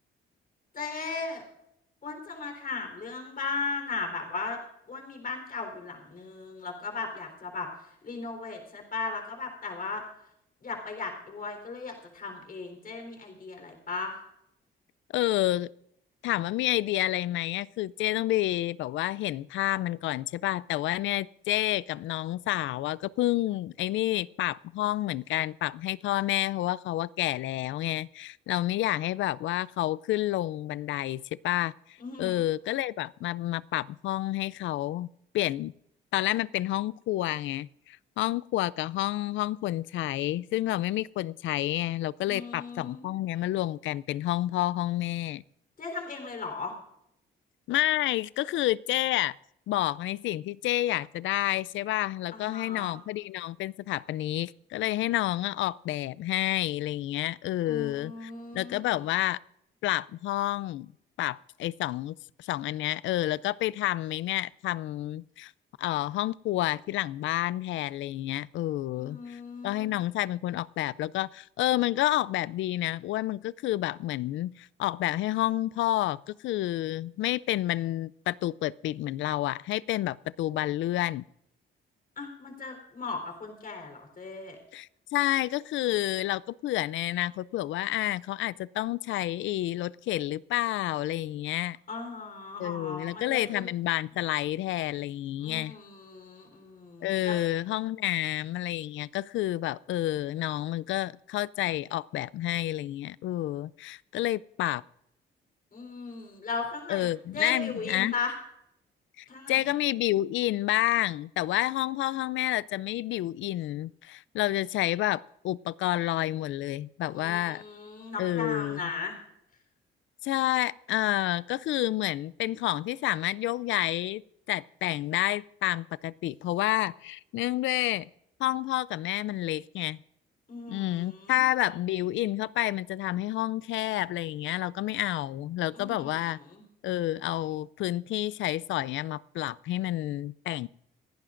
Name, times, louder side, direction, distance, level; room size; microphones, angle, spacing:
voice 1, 0.7-1.4 2.0-4.6 4.9-7.7 8.0-10.0 10.6-14.2 32.0-32.4 42.3-43.1 45.8-46.7 52.3-53.0 57.7-59.0 69.0-70.0 82.2-84.6 91.9-93.7 95.4-97.4 105.7-107.1 107.3-108.3 109.3-109.6 117.1-119.2 130.5-131.3 135.7-136.2 136.5-136.6, left 4 dB, 45° left, 3.8 m, -37 dB
voice 2, 15.1-15.7 16.2-31.7 32.2-35.1 35.3-35.7 36.1-45.4 47.7-49.4 49.7-59.4 59.8-60.9 61.2-65.5 65.8-81.2 84.7-91.8 92.6-95.7 97.0-104.8 106.9-108.1 109.2-117.6 118.2-118.9 120.2-124.2 124.5-128.1 128.4-130.0 130.7-136.4 136.8-140.7, left 15 dB, 75° left, 0.4 m, -29 dB
28.0 x 11.0 x 2.5 m
cardioid pair, 90°, 20 cm